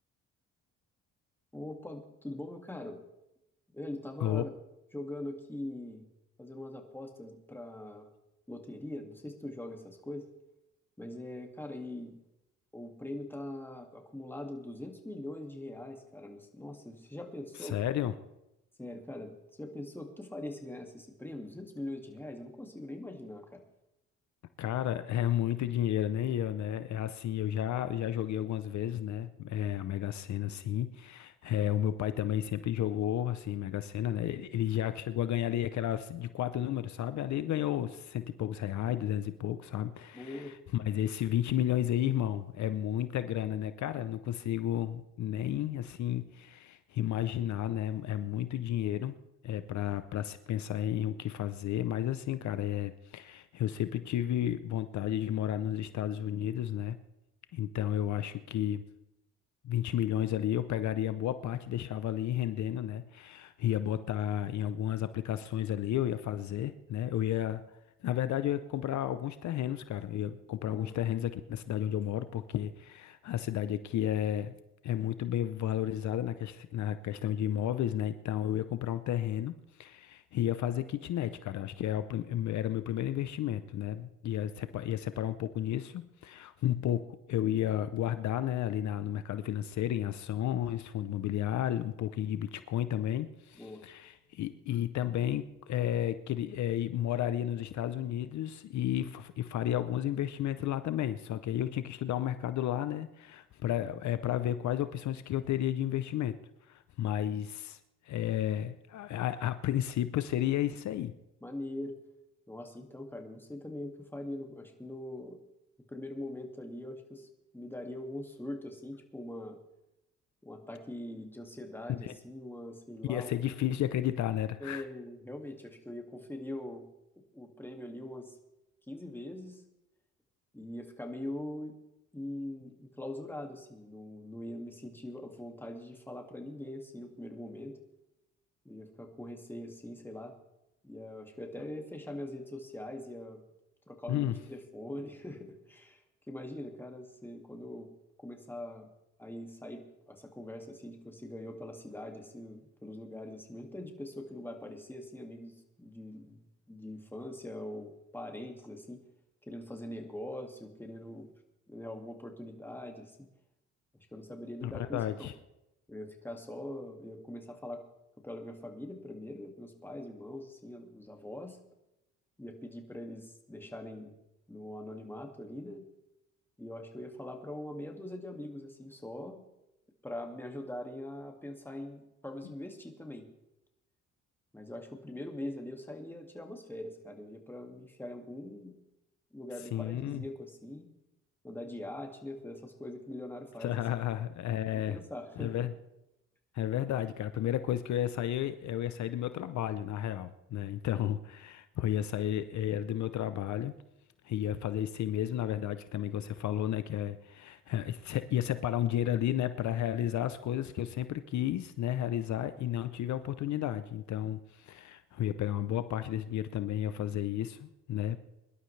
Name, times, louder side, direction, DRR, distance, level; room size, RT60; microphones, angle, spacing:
voice 1, 1.5-3.0 3.7-4.5 4.9-6.1 6.4-8.1 8.5-10.3 11.0-12.2 12.7-18.1 18.8-19.3 19.6-23.6 40.1-40.5 70.6-70.9 93.5-93.8 111.4-112.0 112.5-115.4 115.9-119.6 120.4-123.4 124.6-126.8 127.3-128.4 128.9-129.6 130.5-131.7 132.1-137.8 138.7-140.3 140.8-143.4 143.9-146.0 146.3-147.9 148.2-148.9 149.2-159.0 159.4-161.3 161.7-163.3 164.1-165.3 165.9-167.8 168.2-171.6 172.4-174.2 174.5-175.8 176.6-179.4 180.0-183.3 184.5-188.7 189.3-190.9 191.4-193.8 194.7-195.7, left 1 dB, 5° left, 3 dB, 2.1 m, -42 dB
voice 2, 17.6-18.1 24.6-40.4 40.7-49.2 49.4-57.0 57.5-58.8 59.6-67.6 68.0-74.6 74.8-106.4 106.7-107.8 108.1-111.1 121.9-122.1 123.0-124.8 144.1-144.4 164.6-165.3 189.7-190.2 193.6-195.0 195.4-195.7 196.5-203.7 204.2-218.2, left 11 dB, 70° left, 12 dB, 0.7 m, -32 dB
23.0 x 12.0 x 3.3 m, 0.90 s
cardioid pair, 90°, 30 cm